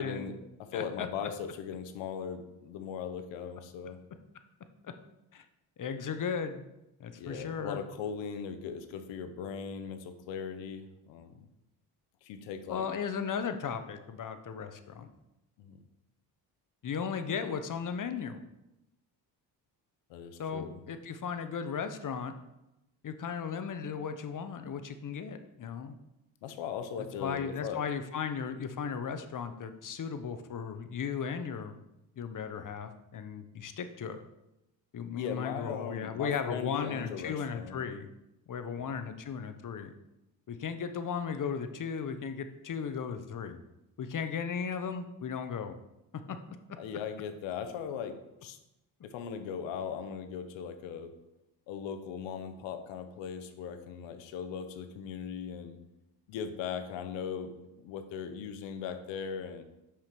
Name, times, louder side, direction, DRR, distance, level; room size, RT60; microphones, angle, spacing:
voice 1, 0.0-4.0 7.2-11.5 12.2-12.9 15.6-15.8 20.1-20.7 26.4-27.8 35.1-37.9 38.8-39.0 46.8-48.6 49.0-51.1 51.7-55.8 56.3-59.6, left 7 dB, 85° left, 9 dB, 0.9 m, -39 dB
voice 2, 0.7-1.1 4.8-4.9 5.3-5.4 5.8-6.6 7.0-7.8 12.7-15.1 16.8-18.4 20.4-22.3 23.0-25.9 27.2-31.8 32.2-34.2 34.9-38.1 38.5-39.9 40.5-43.6 44.0-45.8 46.3-46.4, left 6 dB, 45° left, 9 dB, 0.9 m, -36 dB
5.8 x 4.9 x 6.0 m, 0.92 s
supercardioid pair, 65°, 44 cm